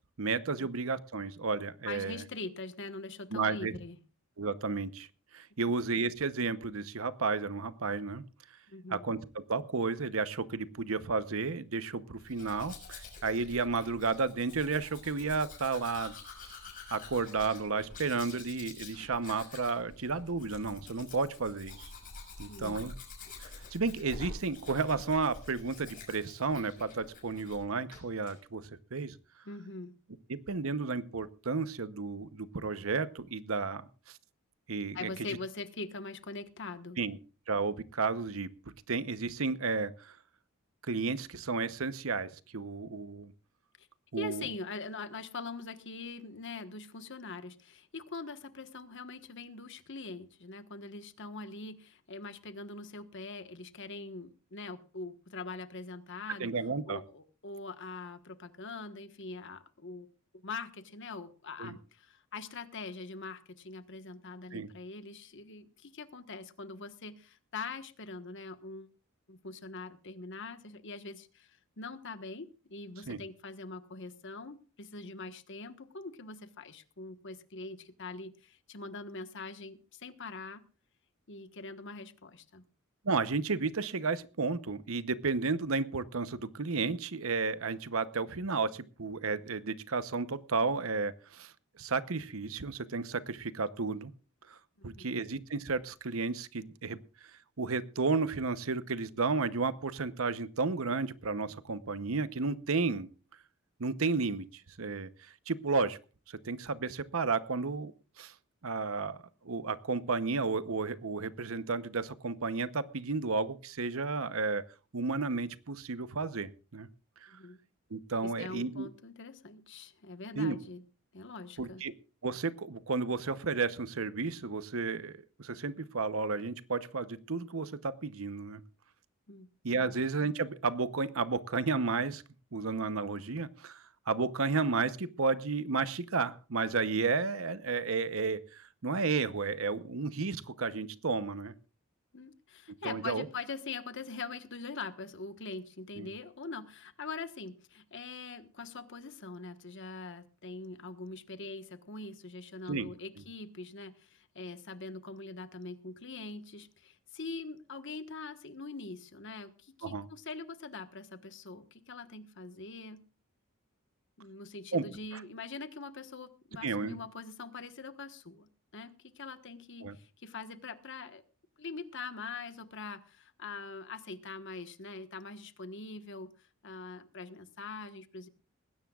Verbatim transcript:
Metas e obrigações. Olha, Mais eh restritas, né, não deixou tão mais re livre. exatamente. E eu usei esse exemplo desse rapaz, era um rapaz, né, Uhum. aconteceu tal coisa, ele achou que ele podia fazer, deixou para o final, aí ele ia madrugada dentro, ele achou que eu ia estar lá, acordado lá, esperando ele ele chamar pra tirar dúvida. "Não, você não pode fazer isso". Então Hum. se bem que existem com relação à pergunta de pressão, né, pra estar disponível online, que foi a que você fez, Uhum. dependendo da importância do do projeto e da e Aí é que você existe você fica mais conectado. Sim, já houve casos de porque tem existem, eh, clientes que são essenciais, que o o E assim, o a nó nós falamos aqui, né, dos funcionários. E quando essa pressão realmente vem dos clientes, né, quando eles estão ali, eh, mais pegando no seu pé, eles querem, né, o o trabalho Você tem apresentado, que aguentar. ou ou a propaganda, enfim, a o o marketing, né, o a a Sim. a estratégia de marketing apresentada ali pra Sim. eles. E e que que acontece quando você tá esperando, né, um um funcionário terminar, seja e às vezes não tá bem, e você tem Sim. que fazer uma correção, precisa de mais tempo, como que você faz com com esse cliente que tá ali te mandando mensagem sem parar e querendo uma resposta? Não, a gente evita chegar a esse ponto e dependendo da importância do cliente, eh, a gente vai até o final, tipo, é é dedicação total, é sacrifício, você tem que sacrificar tudo, porque Uhum. existem certos clientes que re o retorno financeiro que eles dão é de uma porcentagem tão grande pra nossa companhia que não tem não tem limite. Você tipo, lógico, você tem que saber separar quando a o a companhia, o o re o representante dessa companhia tá pedindo algo que seja, eh, humanamente possível fazer, né. Uhum. Então Isso é é um e ponto interessante. É Sim, verdade, tem lógica. porque você co quando você oferece um serviço, você você sempre fala: "Olha, a gente pode fazer tudo o que você tá pedindo", né. Hum. E às vezes a gente ab abocanha abocanha mais, usando uma analogia, abocanha mais que pode mastigar, mas aí é é é é não é erro, é é um risco que a gente toma, né. Hum. É, Então já pode o pode, assim, acontecer realmente dos dois lados, o cliente Sim. entender ou não. Agora assim, eh, com a sua posição, né, você já tem alguma experiência com isso, gestionando Sim, sim. equipes, né, eh, sabendo como lidar também com clientes. Se alguém tá, assim, no início, né, o que que Aham. conselho você dá pra essa pessoa? O que que ela tem que fazer? No sentido de imagina que uma pessoa vai Sim, eu assumir en uma posição parecida com a sua, né, o que que ela tem que É. que fazer pra pra limitar mais ou pra, ah, aceitar mais, né, estar mais disponível, hã, para as mensagens, para os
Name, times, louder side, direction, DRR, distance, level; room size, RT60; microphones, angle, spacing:
voice 1, 0.2-2.2 3.3-3.7 4.4-5.1 5.3-8.2 8.9-16.1 16.4-16.5 16.9-21.9 22.4-22.9 23.7-29.2 30.3-34.2 34.7-35.1 37.0-37.2 37.5-38.5 38.9-40.2 40.9-43.3 44.1-44.5 56.4-57.0 61.6-61.8 64.5-64.7 73.1-73.2 83.0-94.1 94.5-94.6 94.8-97.0 97.6-103.1 103.8-104.5 104.8-105.1 105.5-106.0 106.3-107.9 108.2-108.3 108.6-109.2 109.4-114.6 114.9-116.9 117.2-117.3 117.9-118.9 120.4-120.6 121.6-121.9 122.2-128.6 129.6-132.2 132.5-141.5 142.8-143.2 146.0-146.1 152.7-152.9 159.8-160.1 164.7-164.8 166.6-167.0 169.8-170.0, right 4 dB, 75° right, 14 dB, 0.9 m, -32 dB
voice 2, 1.8-4.0 8.7-9.0 22.5-22.9 29.4-29.9 34.9-37.0 43.8-43.9 44.2-56.6 56.8-60.2 60.4-68.9 69.3-80.6 81.3-82.6 94.8-95.2 117.3-117.6 118.2-120.8 121.1-121.8 129.3-129.5 129.7-130.0 142.1-163.0 164.2-171.2 171.6-176.3 176.6-178.3, left 3 dB, 60° left, 10 dB, 1.4 m, -43 dB
Domestic sounds home sounds, 12.2-27.6 27.9-28.4, left 3 dB, 40° left, 6.5 m, -48 dB
20.0 x 16.5 x 2.4 m, 0.35 s
head